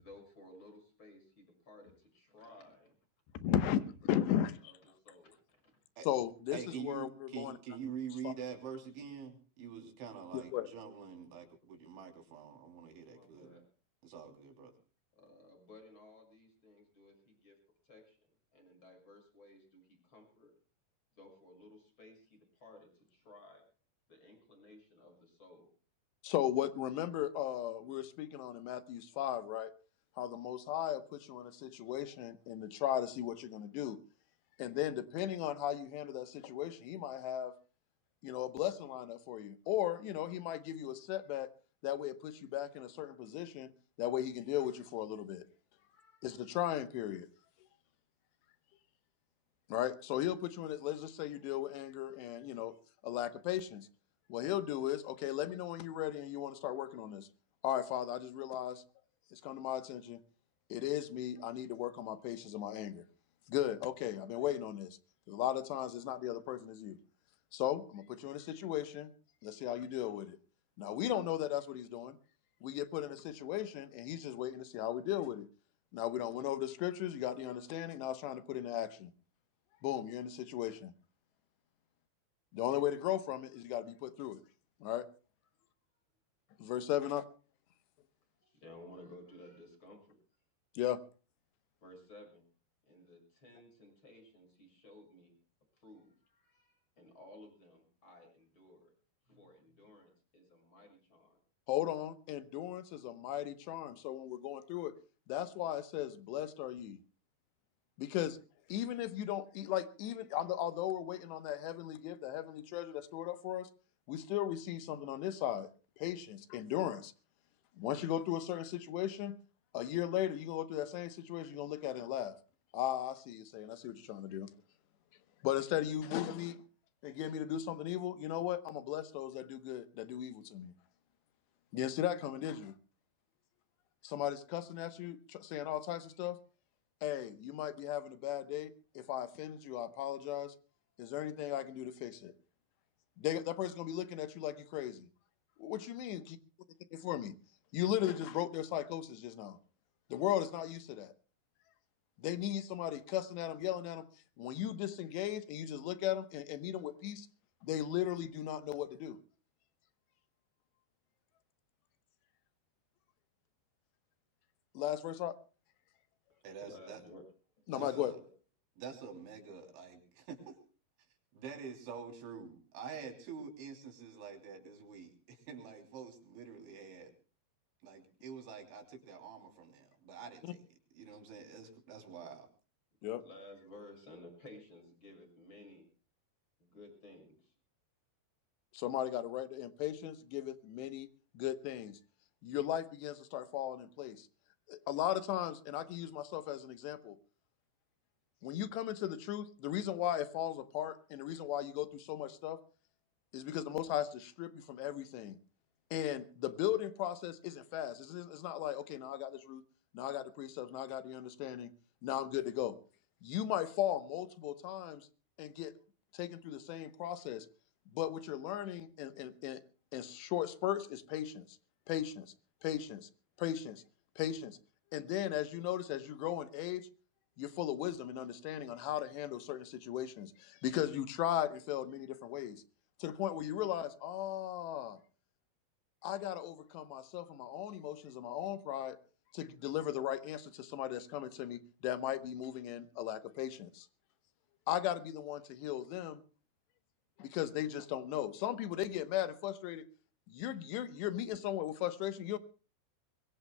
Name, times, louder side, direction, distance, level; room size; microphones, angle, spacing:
voice 1, 0.0-3.0 4.0-4.3 4.6-5.8 13.1-13.7 15.1-18.3 18.5-20.5 21.2-23.6 24.1-25.7 45.8-46.4 88.4-90.2 91.8-92.4 92.9-95.4 95.8-98.9 99.3-101.4 166.3-167.3 167.6-168.3 183.2-185.9 186.6-187.5, left 1 dB, 25° left, 6.9 m, -56 dB
voice 2, 3.3-4.7 6.1-7.6 8.2-8.3 10.3-10.7 26.2-29.7 30.2-34.0 34.6-37.5 38.2-41.5 41.8-43.7 44.0-45.4 46.2-47.3 49.7-52.8 53.0-53.9 54.3-57.3 57.6-58.8 59.3-60.2 60.7-63.0 63.5-65.0 65.3-67.0 67.5-69.1 69.4-70.4 70.8-72.2 72.6-75.5 75.9-79.1 79.8-80.9 82.5-84.4 84.8-85.1 86.6-87.3 90.8-91.0 101.7-104.9 105.3-107.0 108.0-108.4 108.7-113.7 114.1-115.7 116.0-117.1 117.8-119.4 119.7-122.4 122.7-124.5 125.4-126.6 127.0-130.7 131.7-132.7 134.0-136.4 137.0-140.6 141.0-142.3 143.2-145.1 145.6-146.4 146.9-147.3 147.7-149.6 150.1-151.1 152.2-154.1 154.4-157.3 157.6-159.2 164.7-165.4 167.7-168.1 183.0-183.2 188.7-191.1 191.3-192.0 192.4-194.3 194.7-197.2 198.4-202.6 203.3-205.4 205.9-209.6 209.9-211.7 212.0-212.8 213.2-215.1 215.4-215.7 216.1-217.5 217.9-219.6 219.9-221.5 221.9-222.3 222.6-223.1 223.4-223.8 224.2-224.6 224.9-226.9 227.4-232.6 233.0-235.0 236.0-239.0 239.3-243.9 244.7-246.2 247.2-249.9 250.3-252.4, left 12 dB, 75° left, 3.1 m, -37 dB
voice 3, 6.5-13.6 14.0-14.7 166.4-167.0 167.7-168.2 168.8-170.6 171.3-177.1 177.8-180.6 180.9-182.5, right 7 dB, 85° right, 5.5 m, -46 dB
23.5 x 23.0 x 2.2 m
omnidirectional pair, 5.2 m